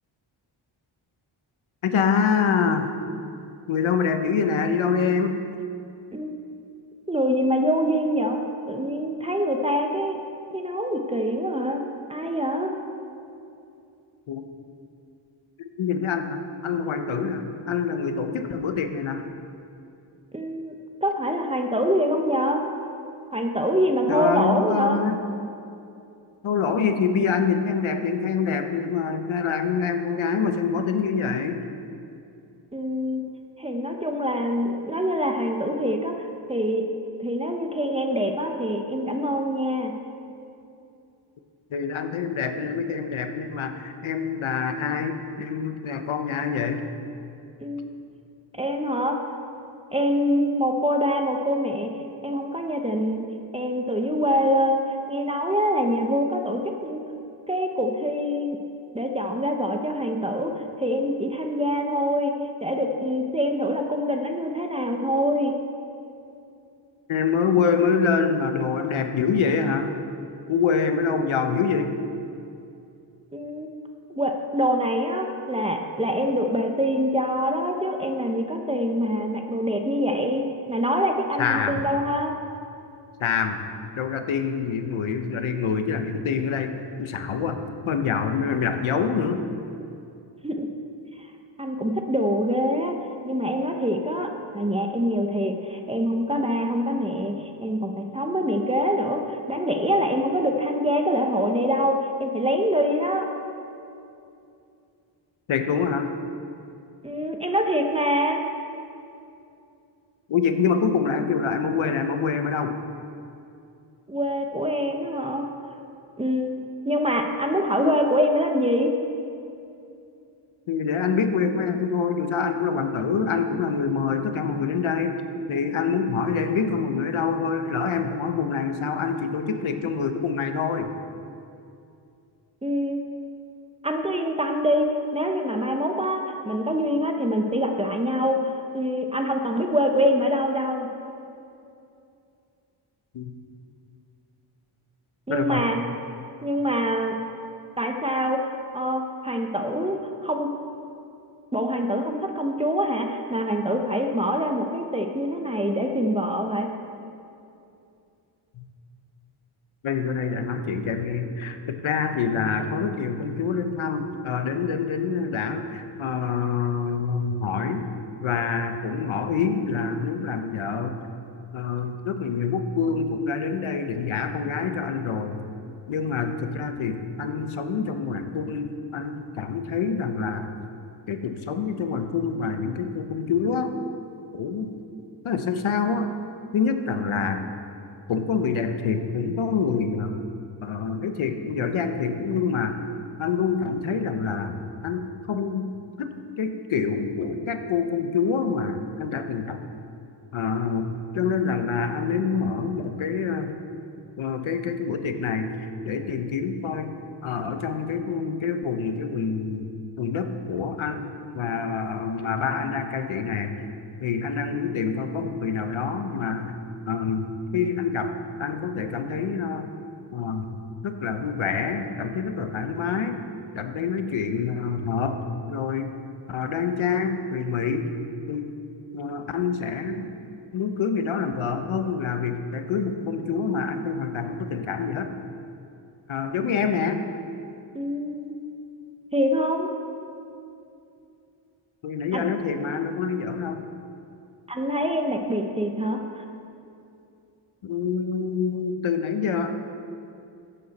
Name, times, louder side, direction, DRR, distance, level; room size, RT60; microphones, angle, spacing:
voice 1, 1.8-2.9 3.7-5.4 14.3-14.4 15.8-19.2 24.1-25.2 26.4-31.6 41.7-46.8 67.1-69.9 70.5-72.0 81.4-81.8 83.2-83.6 84.0-87.6 87.9-89.4 105.5-106.1 110.3-112.8 120.7-125.2 125.5-130.9 143.1-143.3 145.3-145.7 158.5-158.7 159.8-167.9 168.2-171.0 171.5-175.4 175.9-180.5 181.1-183.7 184.3-184.7 185.2-186.1 186.5-187.4 188.1-190.2 190.6-192.8 193.2-195.7 196.0-199.6 200.3-200.9 201.1-203.6 204.2-207.0 207.2-209.7 210.0-213.6 214.0-216.6 216.9-218.1 218.4-219.7 220.1-220.5 220.8-223.2 223.5-225.2 225.5-225.9 226.3-227.9 228.3-228.5 228.9-230.1 230.5-235.1 236.1-237.0 241.8-243.6 247.6-249.5, left 6 dB, 80° left, 7 dB, 1.0 m, -26 dB
voice 2, 7.1-8.4 8.7-10.2 10.5-11.8 12.1-12.7 20.3-20.8 21.0-22.6 23.3-25.0 32.7-33.2 33.6-36.8 37.2-39.9 47.6-47.9 48.5-49.2 49.9-51.9 52.2-53.2 53.5-57.0 57.5-58.6 58.9-60.5 60.8-62.3 62.6-65.5 73.3-73.7 74.1-82.4 90.4-90.7 91.6-93.0 93.2-97.3 97.6-103.3 107.0-108.4 114.1-115.5 116.2-116.5 116.8-118.9 132.6-133.0 133.8-140.9 145.3-145.9 146.4-147.2 147.8-150.5 151.5-156.7 237.7-238.3 239.1-239.7 242.1-242.2 244.5-246.2, equal, 15° right, 4 dB, 0.8 m, -25 dB
14.0 x 11.0 x 4.2 m, 2.6 s
wide cardioid pair, 165°, 47 cm